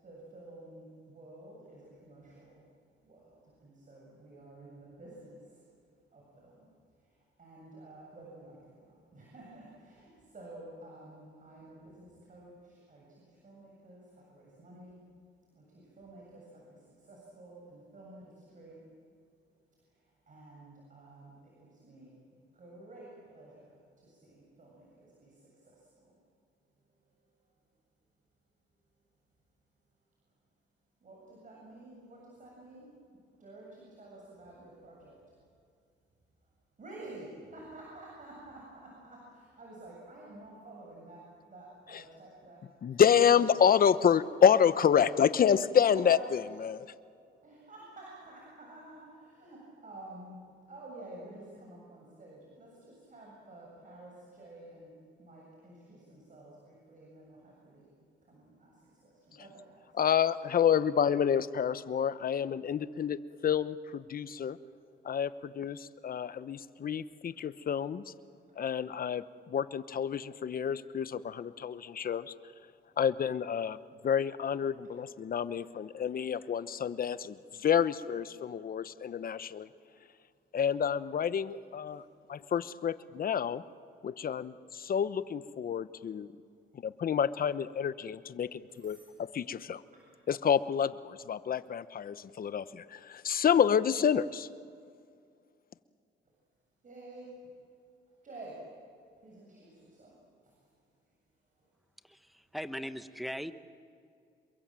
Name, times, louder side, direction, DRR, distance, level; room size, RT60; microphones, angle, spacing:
voice 1, 0.0-2.6 3.0-5.5 6.1-6.7 7.4-15.0 15.5-18.8 20.3-22.1 22.5-26.2 31.0-35.2 36.8-41.2 41.5-42.6 42.9-43.0 43.7-44.1 46.0-46.2 47.4-50.4 50.7-54.9 55.2-57.9 58.2-59.9 81.9-82.0 88.7-89.0 89.9-90.0 96.8-97.3 98.2-98.6 99.2-100.1 100.4-100.5, right 2 dB, 40° right, -3 dB, 7.7 m, -51 dB
voice 2, 42.8-46.9 59.9-64.6 65.0-68.1 68.6-72.3 73.0-73.8 74.0-79.7 80.5-82.0 82.3-83.6 84.0-86.3 86.8-89.8 90.3-94.5, left 8 dB, 45° left, 14 dB, 0.9 m, -28 dB
voice 3, 102.0-103.5, equal, ahead, 10 dB, 1.2 m, -39 dB
28.0 x 22.5 x 7.6 m, 2.3 s
cardioid pair, 90°, 20 cm